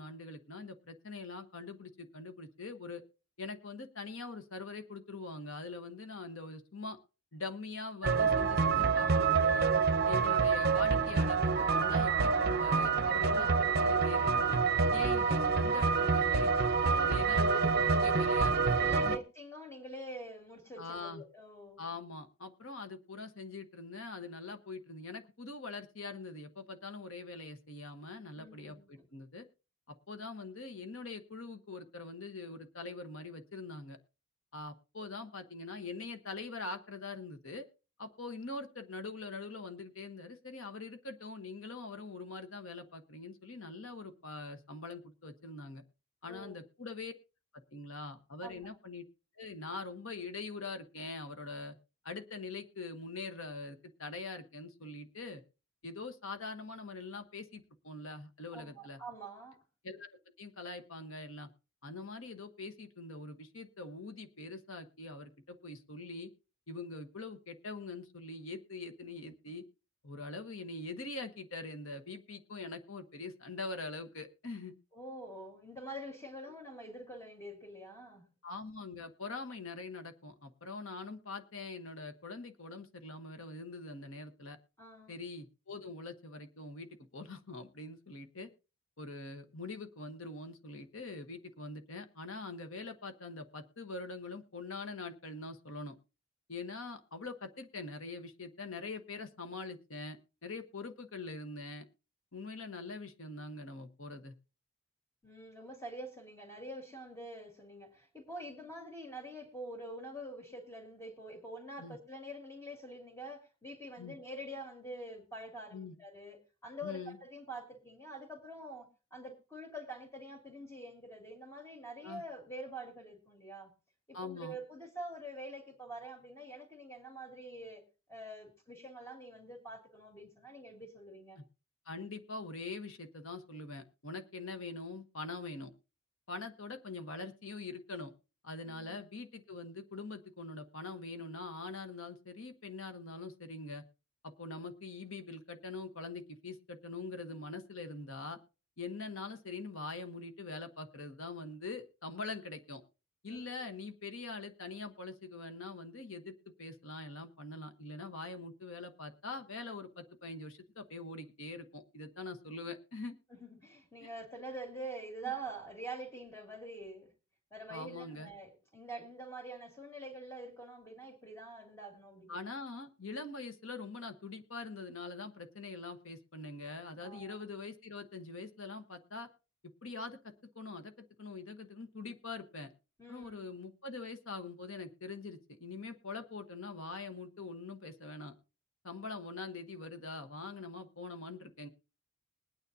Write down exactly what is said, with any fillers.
ஆண்டுகளுக்குனா, இந்த பிரச்சனையெல்லாம் கண்டுபிடிச்சு, கண்டுபிடிச்சு ஒரு எனக்கு வந்து தனியா ஒரு சர்வரே குடுத்துருவாங்க. அதுல வந்து நான் அந்த ஒரு சும்மா டம்மியா வந்து செஞ்சு செஞ்சு பார்க்கணும். ஒரு எங்களுடைய வாடிக்கையாளர் வந்து பண்ணா எப்படி பண்ணுவாரு? அவர் என்ன பிரச்சனை இருக்கு? ஏன் இந்த இந்த இடத்துல போய் சரி பண்ணணும்? அதே தான் என்னோட முக்கிய வேலையா இருந்தது. டெஸ்டிங்கும் நீங்களே முடிச்சு ஆ. வச்சுர்றது. ஓ! ஆமா. அப்புறம் அது பூரா செஞ்சுட்டு இருந்தேன். அது நல்லா போயிட்டு இருந்தது. எனக்கு புது வளர்ச்சியா இருந்தது. எப்ப பார்த்தாலும் ஒரே வேலைய செய்யாம நல்லபடியா போயிட்டு ம். இருந்தது. அப்போதான் வந்து என்னுடைய குழுவுக்கு ஒருத்தர வந்து ஒரு தலைவர் மாரி வச்சிருந்தாங்க. அப்போதான் பார்த்தீங்கன்னா, என்னைய தலைவர் ஆக்குறதா இருந்தது. அப்போ இன்னொருத்தர் நடுவுல நடுவுல வந்துகிட்டே இருந்தாரு. சரி அவர் இருக்கட்டும். நீங்களும் அவரும் ஒரு மாரி தான் வேல பார்க்குறீங்கன்னு சொல்லி நல்ல ஒரு ப சம்பளம் குடுத்து வச்சிருந்தாங்க. ஓ! ஆனா, அந்த கூடவே பார்த்தீங்களா, அவர் என்ன ஆமா. பண்ணிட்டாரு, நான் ரொம்ப இடையூறா இருக்கேன். அவரோட அடுத்த நிலைக்கு முன்னேறதுக்கு தடையா இருக்கேன்னு சொல்லிட்டு, ஏதோ சாதாரணமா நம்ம எல்லாம் பேசிட்டு இருப்போம்ல ஆமா, அலுவலகத்துல. ஆமா. எல்லார பத்தியும் கலாய்ப்பாங்க எல்லாம். அந்த மாரி ஏதோ பேசிட்டு இருந்த ஒரு விஷயத்த ஊதி பெருசாக்கி அவர்கிட்ட போய் சொல்லி, இவங்க இவ்வளவு கெட்டவங்கன்னு சொல்லி ஏத்து ஏத்துன்னு ஏத்தி, ஓரளவு என்னைய எதிரியாக்கிட்டாரு. இந்த விபிக்கும் எனக்கும் ஒரு பெரிய சண்ட வர அளவுக்கு. ஓ! இந்த மாதிரி விஷயங்களும் நம்ம எதிர்கொள்ள வேண்டியிருக்கு இல்லையா? ஆமாங்க. பொறாமை நெறைய நடக்கும். அப்புறம் நானும் பார்த்தேன். என்னோட குழந்தைக்கு உடம்பு சரியில்லாம வேற இருந்தது அந்த நேரத்துல. ஆ. சரி போதும் உழைச்ச வரைக்கும் வீட்டுக்கு போலாம் அப்படின்னு சொல்லிட்டு, ஒரு முடிவுக்கு வந்துருவோம்ன்னு சொல்லிட்டு வீட்டுக்கு வந்துட்டேன். ஆனா, அங்க வேலை பார்த்த அந்த பத்து வருடங்களும் பொன்னான நாட்கள்னு தான் சொல்லணும். ஏன்னா, அவ்ளோ கத்துக்கிட்டேன் நெறைய விஷயத்த. நெறைய பேர சமாளிச்சேன். நெறைய பொறுப்புகள்ல இருந்தேன். உண்மையில நல்ல விஷயம் தாங்க நம்ம போறது. ம். ரொம்ப சரியா சொன்னீங்க. நெறைய விஷயம் வந்து சொன்னீங்க. இப்போ இது மாதிரி நெறைய இப்போ ஒரு உணவு விஷயத்துல இருந்து இப்போ இப்போ ஒண்ணா இப்ப ம், சில நேரங்கள் நீங்களே சொல்லியிருந்தீங்க, விபி வந்து ம், நேரடியா வந்து பழக ம், ஆரம்பிச்சுட்டாரு. அந்த ஒரு ம். கட்டத்தையும் பார்த்துருக்கீங்க. அதுக்கப்புறம் அந்த குழுக்கள் தனித்தனியா பிரிஞ்சு இயங்குறது. இந்த மாதிரி நெறைய ஆ, வேறுபாடுகள் இருக்கும் இல்லையா? இப்போ ஆமா. ஒரு புதுசா ஒரு வேலைக்கு இப்ப வரேன் அப்டின்னா, எனக்கு நீங்க என்ன மாதிரி அ விஷயங்கள்லாம் நீ வந்து பார்த்துக்கணும் அப்டின்னு சொன்னா, நீங்க எப்படி சொல்லுவீங்க? கண்டிப்பா ஒரே விஷயத்த தான் சொல்லுவேன். உனக்கு என்ன வேணும்? பணம் வேணும். பணத்தோட கொஞ்சம் வளர்ச்சியும் இருக்கணும். அதனால ம். வீட்டுக்கு வந்து குடும்பத்துக்கு உன்னோட பணம் வேணும்னா, ஆணா இருந்தாலும் சரி, பெண்ணா இருந்தாலும் சரிங்க. அப்போ நமக்கு ஈபி பில் கட்டணும், குழந்தைக்கு ஃபீஸ் கட்டணுங்கிறது மனசுல இருந்தா, என்னன்னாலும் சரின்னு வாய மூடிட்டு வேல பார்க்கறது தான் வந்து சம்பளம் கிடைக்கும். இல்ல ம். நீ பெரிய ஆளு தனியா பொழைச்சுக்குவேன்னா வந்து எதிர்த்து பேசலாம், எல்லாம் பண்ணலாம். இல்லன்னா வாய மூட்டு வேல பார்த்தா, வேல ஒரு பத்து, பதினைந்து வருஷத்துக்கு அப்படியே ஓடிக்கிட்டே இருக்கும். இதத்தான் நான் சொல்லுவேன். நீங்க சொன்னது வந்து இதுதான் ரியாலிட்டின்ற மாதிரி வேற வழி இல்ல. ஆமாங்க. நம்ம இந்த இந்த மாரியான சூழ்நிலைகள்ல இருக்கணும் அப்டின்னா, இப்படிதான் இருந்தாகணும் அப்டிங்கிற ஆனா, இளம் வயசுல ரொம்ப நான் துடிப்பா இருந்ததுனால தான் பிரச்சனையெல்லாம் ஃபேஸ் பண்ணேங்க. ஆ. அதாவது இருபது வயசு, இருபத்தி ஐந்து வயசுலலாம் பார்த்தா, எப்படியாவது கத்துக்கணும், அத கத்துக்கணும், இத கத்துக்கணும்னு துடிப்பா இருப்பேன். அப்புறம் ஒரு ம். முப்பது வயசு ஆகும்போது எனக்கு தெரிஞ்சிருச்சு. இனிமே பொழப்பு ஓட்டணும்னா வாய மூட்டு ஒண்ணும் பேச வேணாம். சம்பளம் ஒன்றாம் தேதி வருதா, வாங்குனோமா, போனோமான்னு இருக்கேன்.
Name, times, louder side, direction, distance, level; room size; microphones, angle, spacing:
voice 1, 0.0-3.0 3.4-7.0 7.3-9.8 10.1-14.6 14.9-18.8 19.0-19.2 20.8-21.2 21.8-29.5 29.9-34.0 34.5-37.7 38.0-45.8 46.2-47.1 47.7-49.0 49.4-51.7 52.0-55.4 55.8-59.0 59.8-60.1 60.4-61.5 61.8-66.3 66.7-69.6 70.0-74.8 78.4-84.6 85.1-88.5 89.0-95.9 96.5-101.8 102.3-104.3 111.8-112.0 114.0-114.2 115.7-115.9 116.8-117.2 122.0-122.2 124.1-124.6 131.3-131.4 131.9-135.7 136.3-138.1 138.4-143.8 144.2-148.4 148.8-152.8 153.2-163.2 164.0-164.1 167.7-168.3 172.3-179.3 179.6-182.7 183.1-188.3 188.8-191.7, left 3 dB, 75° left, 1.2 m, -43 dB
Slow ethereal sequencer music fragment, 8.0-19.2, right 5 dB, 50° right, 0.7 m, -27 dB
voice 2, 18.7-22.0 28.4-29.0 46.3-46.6 48.4-48.7 58.5-59.6 74.9-78.3 84.8-85.2 105.2-123.7 124.1-127.8 128.1-131.4 138.7-139.0 153.3-153.5 163.3-167.1 167.5-172.4 177.0-177.4 183.0-183.4, right 1 dB, 15° left, 2.6 m, -46 dB
21.5 x 9.4 x 2.8 m
head